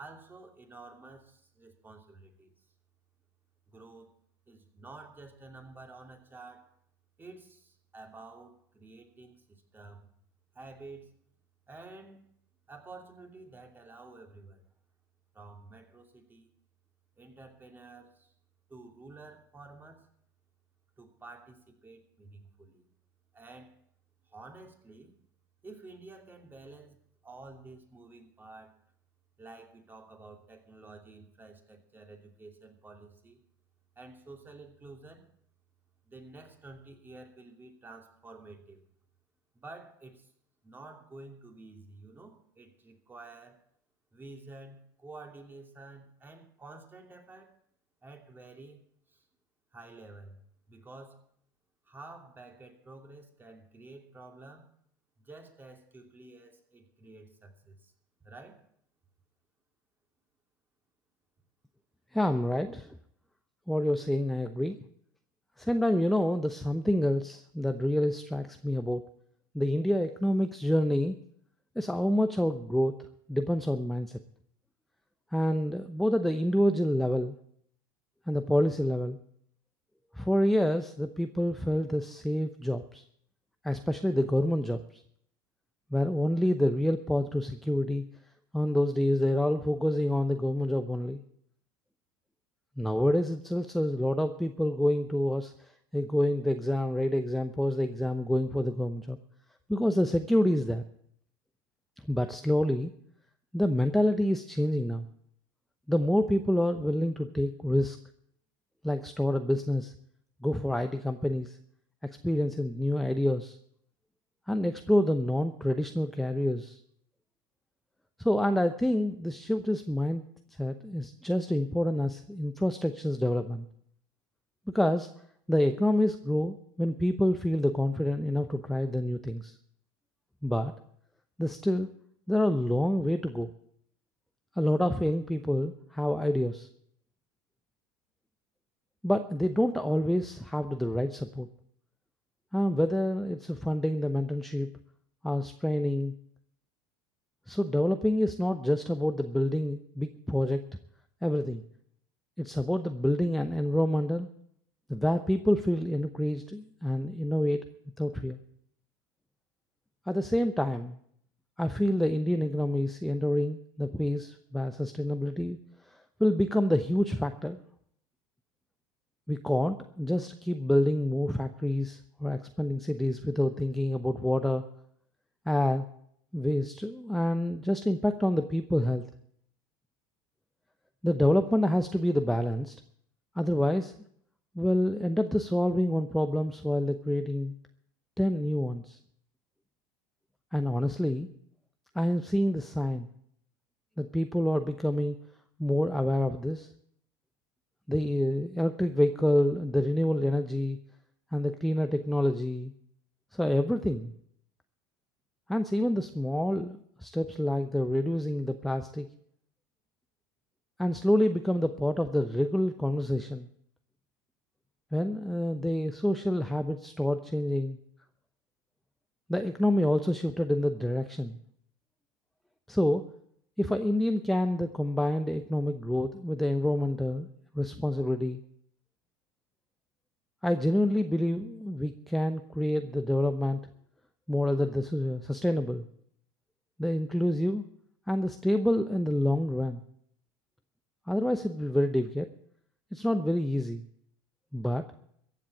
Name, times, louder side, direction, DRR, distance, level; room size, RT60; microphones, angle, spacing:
voice 1, 0.0-2.5 3.7-4.1 4.5-6.7 7.2-10.1 10.5-11.1 11.7-12.3 12.7-14.6 15.3-16.5 17.2-18.3 18.7-20.1 21.0-22.8 23.3-23.8 24.2-25.1 25.6-28.8 29.4-33.4 34.0-35.2 36.0-38.8 39.5-40.3 40.6-43.6 44.1-47.6 48.0-48.8 49.1-49.2 49.7-50.4 50.7-51.2 51.8-54.7 55.2-57.9 58.2-58.6, right 3 dB, 20° right, 3 dB, 2.9 m, -50 dB
voice 2, 62.1-62.9 63.7-64.8 65.6-69.1 69.5-71.1 71.8-73.0 73.3-74.2 75.3-77.4 78.3-79.2 80.1-83.0 83.6-85.0 85.9-88.0 88.5-91.2 92.8-95.5 95.9-99.2 99.7-100.8 102.0-102.9 103.5-105.0 105.9-108.0 108.8-109.9 110.4-111.6 112.2-113.6 114.5-116.8 118.2-120.2 120.6-123.7 124.7-125.1 125.5-129.5 130.4-130.7 131.4-131.9 132.3-133.5 134.6-136.7 139.0-141.5 142.5-144.7 145.2-146.1 147.5-150.6 151.2-151.6 152.4-154.3 154.9-157.7 158.0-158.4 160.1-161.0 161.6-165.6 166.2-167.6 169.3-174.6 175.5-175.9 176.3-179.0 181.0-182.8 183.4-183.9 184.5-187.5 188.2-189.0 190.5-191.3 191.9-193.1 194.0-195.2 195.6-196.7 197.9-200.8 201.3-202.7 203.3-204.1 205.5-209.1 210.8-213.5 214.9-217.8 219.3-221.4 222.7-223.0 223.6-227.3 227.5-228.4 230.4-233.6 234.3-235.8 236.8-237.6 238.1-239.8 241.1-242.3 242.9-243.8 244.5-244.8, left 1 dB, ahead, 8 dB, 0.8 m, -27 dB
15.0 x 7.5 x 8.5 m, 0.68 s
supercardioid pair, 100°, 11 cm